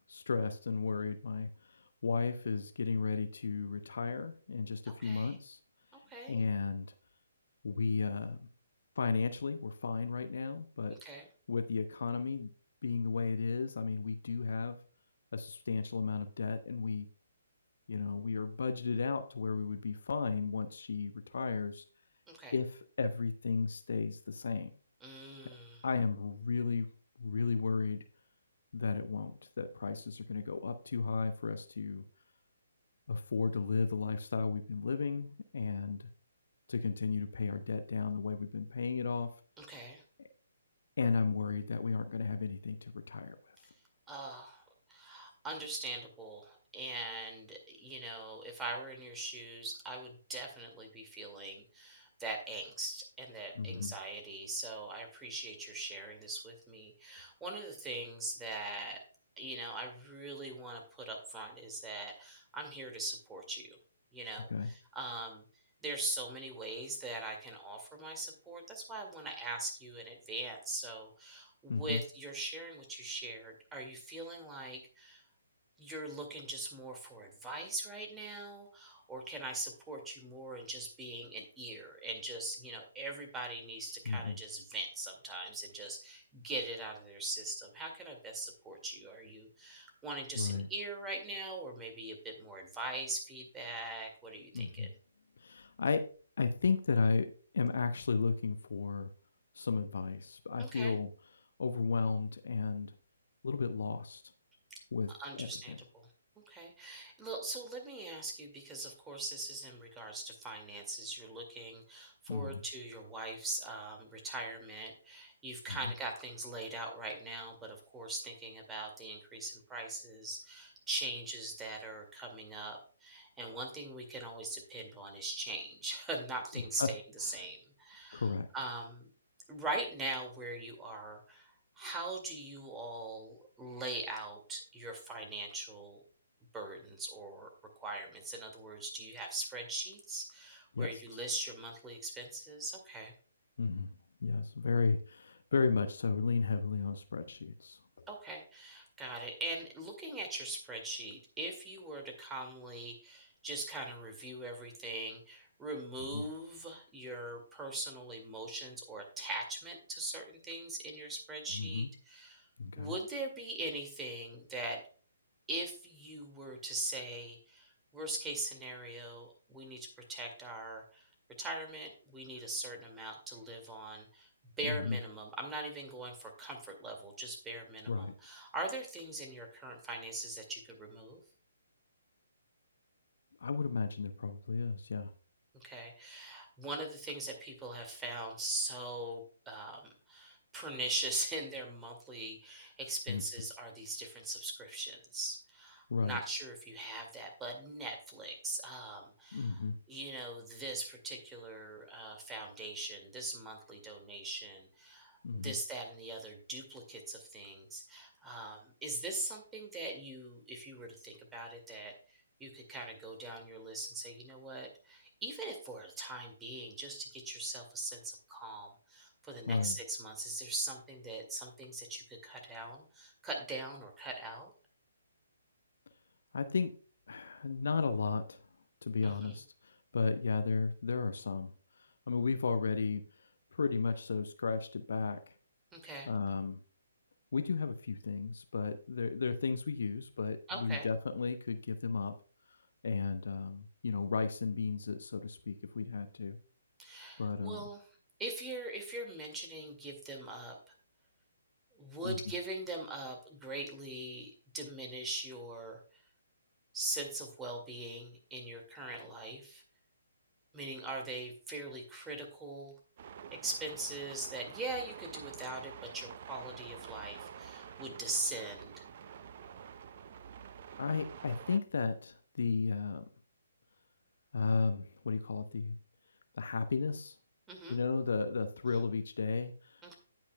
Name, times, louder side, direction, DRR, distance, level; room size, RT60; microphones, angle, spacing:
voice 1, 0.1-5.6 6.3-6.9 7.6-8.5 9.0-10.9 11.5-12.5 12.8-14.8 15.3-17.1 17.9-21.8 22.5-24.7 25.8-26.9 27.2-28.0 28.7-29.3 29.6-32.0 33.1-36.1 36.7-39.3 41.0-43.6 53.6-53.9 64.5-64.7 71.7-72.0 84.1-84.4 90.4-90.7 94.5-94.9 95.4-96.1 96.4-99.1 99.5-101.1 101.6-102.9 103.4-104.2 104.9-105.8 112.3-112.6 115.7-115.8 126.8-126.9 128.1-128.5 140.7-141.0 143.6-143.9 144.2-148.1 156.1-156.3 161.5-161.9 162.6-162.9 174.6-175.0 177.9-178.1 183.4-185.1 193.1-193.2 195.9-196.2 199.3-199.8 205.2-205.6 219.5-219.8 226.3-226.7 227.1-228.4 228.8-231.5 232.1-233.0 233.5-235.3 236.1-236.6 237.3-242.1 242.8-246.4 247.2-247.7 252.0-252.2 270.8-273.0 274.3-275.7 276.3-277.2 277.7-279.9, left 4 dB, 60° left, 9 dB, 0.8 m, -34 dB
voice 2, 4.9-5.4 5.9-6.4 10.9-11.3 22.3-22.5 25.0-25.8 39.6-40.0 44.1-59.0 59.4-63.8 64.1-65.4 65.8-75.2 75.8-94.9 100.6-101.0 105.2-106.0 106.5-129.1 129.5-136.0 136.5-137.5 137.8-143.1 148.1-162.5 162.8-164.8 165.5-171.1 171.4-174.3 174.6-181.2 185.5-224.5 229.0-229.4 235.7-236.1 240.5-240.9 246.8-247.8 248.2-250.7 251.7-255.8 256.7-259.6 260.5-262.7 263.3-268.9 277.5-277.8 278.7-278.9 279.8-279.9, right 2 dB, 10° right, 2 dB, 2.1 m, -41 dB
sound 1, 263.0-271.6, right 8 dB, 45° right, 0.5 m, -49 dB
17.5 x 5.9 x 2.2 m, 0.40 s
figure-of-eight pair, 135°, 0 cm